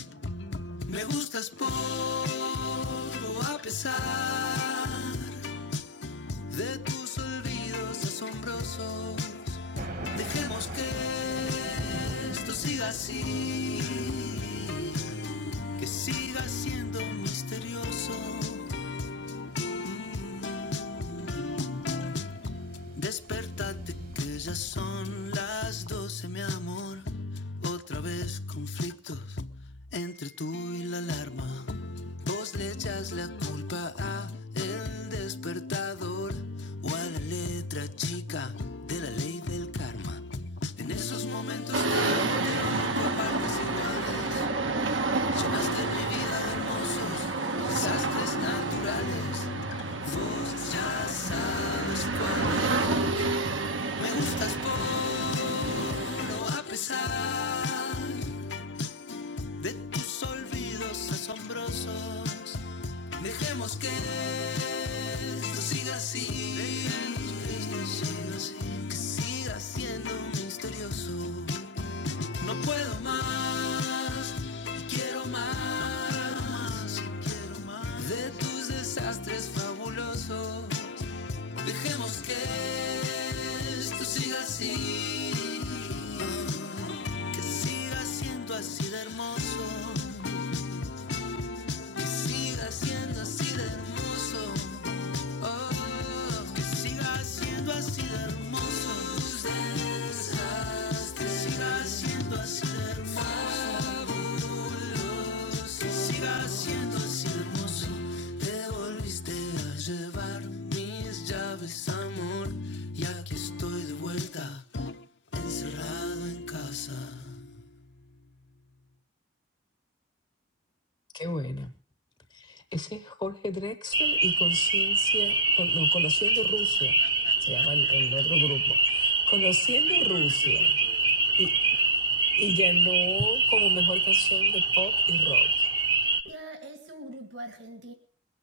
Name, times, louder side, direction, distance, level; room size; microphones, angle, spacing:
voice 1, 0.0-53.4 54.0-117.7 127.2-127.7 129.9-130.3 130.6-131.4, left 4 dB, 70° left, 1.0 m, -33 dB
Thunder, 9.8-25.9, right 1 dB, 50° right, 1.4 m, -45 dB
sound 1, 41.7-56.4, right 3 dB, 85° right, 1.5 m, -30 dB
voice 2, 121.1-121.7 122.3-127.0 127.4-130.8 131.4-131.5 132.4-135.7, left 2 dB, 25° left, 0.8 m, -34 dB
sound 2, 123.9-136.2, right 3 dB, 20° right, 0.7 m, -24 dB
voice 3, 136.2-137.9, right 1 dB, 70° right, 2.1 m, -41 dB
22.0 x 8.9 x 5.4 m
head